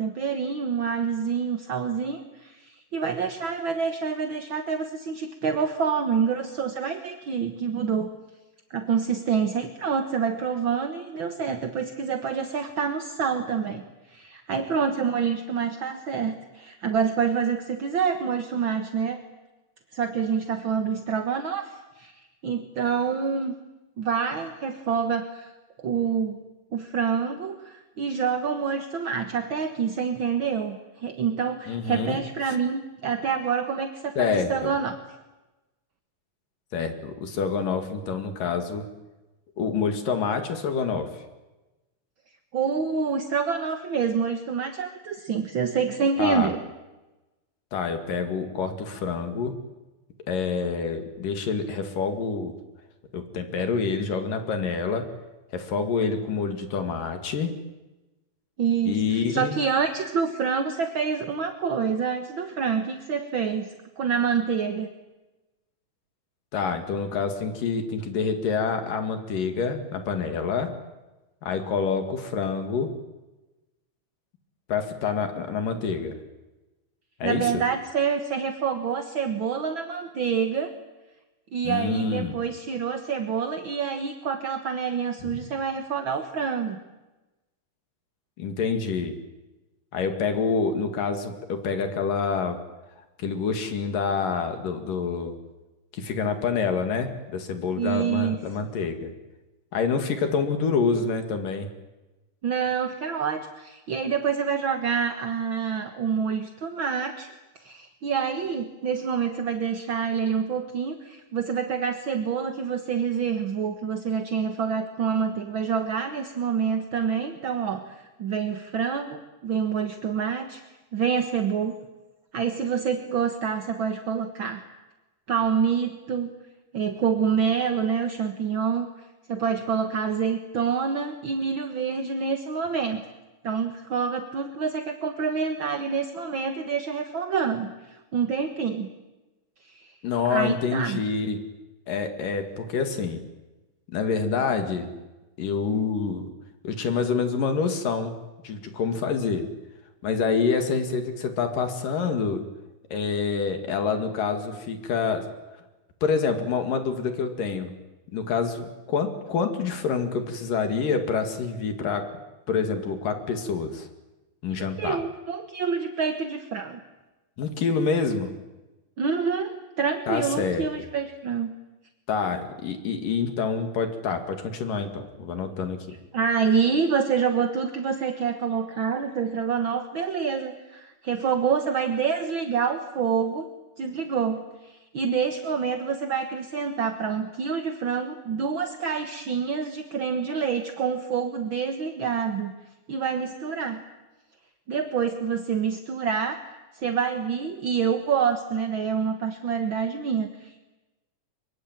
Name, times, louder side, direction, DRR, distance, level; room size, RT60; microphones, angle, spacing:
voice 1, 0.0-8.1 8.7-13.8 14.1-19.2 19.9-22.1 22.4-23.5 24.0-25.5 25.8-26.4 26.7-35.0 42.5-46.6 58.6-63.7 64.0-64.9 77.2-80.7 81.5-86.8 97.8-98.4 102.4-107.3 107.6-120.6 120.9-121.8 122.3-124.6 125.3-126.3 126.7-128.9 129.3-133.0 133.4-138.9 139.6-140.0 140.3-141.0 164.5-166.8 169.0-171.5 176.1-183.5 183.8-192.5 192.9-193.8 194.7-196.4 196.7-200.6, right 6 dB, 50° right, 6 dB, 1.7 m, -27 dB
voice 2, 31.7-32.2 32.5-32.6 34.2-34.7 36.7-38.9 39.6-41.1 46.2-46.5 47.7-49.5 50.3-52.5 53.1-55.1 55.5-57.5 58.9-59.6 66.5-70.7 71.4-72.9 74.7-76.2 77.2-77.6 81.7-82.4 85.2-85.4 88.4-89.2 89.9-92.6 93.2-95.4 95.9-99.1 99.7-101.7 140.0-141.4 141.9-143.2 143.9-144.9 145.4-146.3 146.6-148.1 148.4-149.5 150.0-152.4 152.9-155.3 156.0-157.7 158.1-162.2 162.5-163.9 164.4-165.0 167.4-168.3 170.1-170.7 172.1-176.0, left 5 dB, 80° left, 7 dB, 3.8 m, -27 dB
24.5 x 23.0 x 9.1 m, 1.1 s
omnidirectional pair, 3.8 m